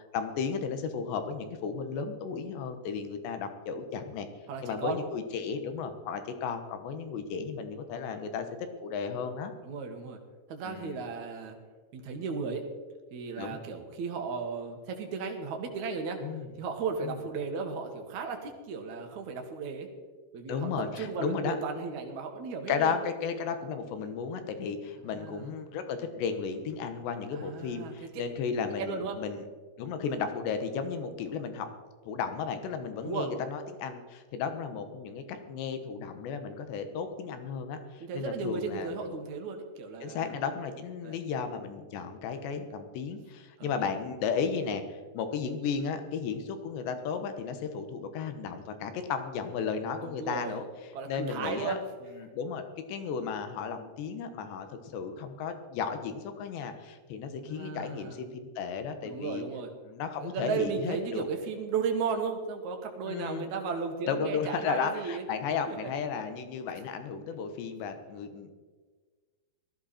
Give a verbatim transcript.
Cầm tiếng á thì nó sẽ phù hợp với những cái phụ huynh lớn tuổi hơn, tại vì người ta đọc chữ chậm nè. Hoặc là Nhưng trẻ mà với con. những người trẻ đúng rồi, hoặc là trẻ con, còn với những người trẻ như mình thì có thể là người ta sẽ thích phụ đề hơn đó. Đúng rồi, đúng rồi. Thật ra thì Ừm. là mình thấy nhiều người ấy, thì là, Đúng. kiểu, khi họ xem phim tiếng Anh mà họ biết tiếng Anh rồi nhá, Ừm, thì họ không cần phải đọc ừm. phụ đề nữa, mà họ, kiểu, khá là thích, kiểu là, không phải đọc phụ đề ấy. Bởi vì Đúng họ tập rồi, trung vào đúng rồi đó. hoàn toàn hình ảnh và họ vẫn hiểu hết Cái đó luôn. cái cái cái đó cũng là một phần mình muốn á, tại vì mình À. cũng rất là thích rèn luyện tiếng Anh qua những cái bộ phim, À, thế tiếp nên khi là nghe luôn, đúng mình không? mình đúng là khi mình đọc phụ đề thì giống như một kiểu là mình học thụ động á bạn, tức là mình vẫn Đúng nghe rồi. người ta nói tiếng Anh, thì đó cũng là một trong những cái cách nghe thụ động để mà mình có thể tốt tiếng Anh hơn á. Mình thấy Nên rất là là nhiều người thường trên thế là giới họ dùng thế luôn ấy, kiểu chính xác, là nên đó cũng là chính đấy. lý do mà mình chọn cái cái cầm tiếng. Nhưng Hợp mà lý. bạn để ý vầy nè, một cái diễn viên á, cái diễn xuất của người ta tốt á, thì nó sẽ phụ thuộc vào cái hành động và cả cái tông giọng và lời nói của người Đúng ta nữa. rồi, gọi là thần Nên mình thái nghĩ á luôn. ừm, đúng rồi, cái cái người mà họ lồng tiếng á, mà họ thực sự không có giỏi diễn xuất á nha, thì nó sẽ khiến cái trải nghiệm À. xem phim tệ đó, tại Đúng rồi, vì đúng rồi. nó không có Gần thể đây hiện mình hết thấy như kiểu được. cái phim Doraemon, đúng không? Xong có cặp đôi nào người Ừm. ta vào lồng tiếng Đúng, đúng, nghe đúng, chả đó, nói đó. gì ấy. Bạn thấy hông? Bạn thấy là như như vậy nó ảnh hưởng tới bộ phim và người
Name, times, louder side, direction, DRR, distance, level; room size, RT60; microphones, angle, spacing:
voice 1, 0.1-4.3 4.6-9.5 10.6-11.0 13.4-13.6 16.2-16.5 17.0-17.2 20.5-21.6 22.7-29.4 29.8-31.7 32.0-38.9 40.0-50.6 51.1-51.8 52.1-52.6 52.9-59.4 59.9-61.3 63.1-63.5 64.1-68.6, left 6 dB, 75° left, 8 dB, 3.4 m, -34 dB
voice 2, 4.5-5.0 9.6-10.2 10.5-11.6 11.9-12.6 13.1-16.2 16.6-19.9 20.3-23.0 25.1-25.5 27.3-27.9 28.8-29.2 33.0-33.3 38.0-40.3 41.0-41.1 43.6-43.9 50.0-50.6 50.9-51.8 57.4-58.2 59.0-59.7 60.2-65.2 65.7-65.8, right 5 dB, 55° right, 4 dB, 2.4 m, -35 dB
18.5 x 14.0 x 4.4 m, 1.4 s
omnidirectional pair, 5.1 m